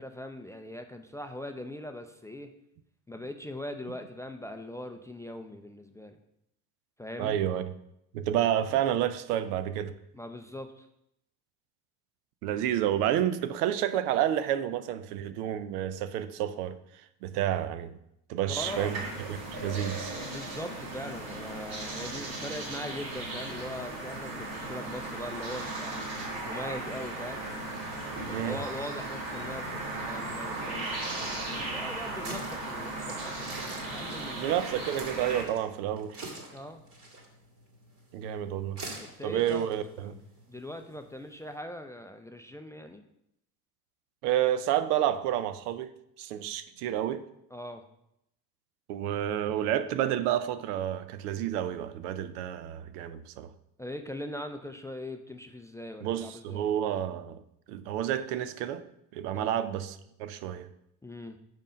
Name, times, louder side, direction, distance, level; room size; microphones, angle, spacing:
voice 1, 0.0-2.5 3.1-6.2 7.0-7.4 10.1-10.9 18.5-19.0 20.3-26.0 26.4-27.4 28.2-34.6 36.5-36.8 39.0-40.1 40.5-43.0 47.5-47.8 53.8-56.7 59.3-59.6 61.0-61.4, left 1 dB, 5° left, 0.3 m, -41 dB
voice 2, 7.2-7.6 8.1-9.9 12.4-18.0 18.3-19.0 19.3-20.1 28.3-28.6 34.4-36.2 38.1-38.9 39.2-40.2 44.2-47.3 48.9-53.5 56.0-57.4 57.7-58.8 59.1-60.7, right 11 dB, 85° right, 0.6 m, -30 dB
sound 1, 18.5-35.4, right 2 dB, 70° right, 2.9 m, -37 dB
sound 2, 31.8-41.6, right 2 dB, 40° right, 2.2 m, -47 dB
5.4 x 5.4 x 5.1 m
supercardioid pair, 85°, 45 cm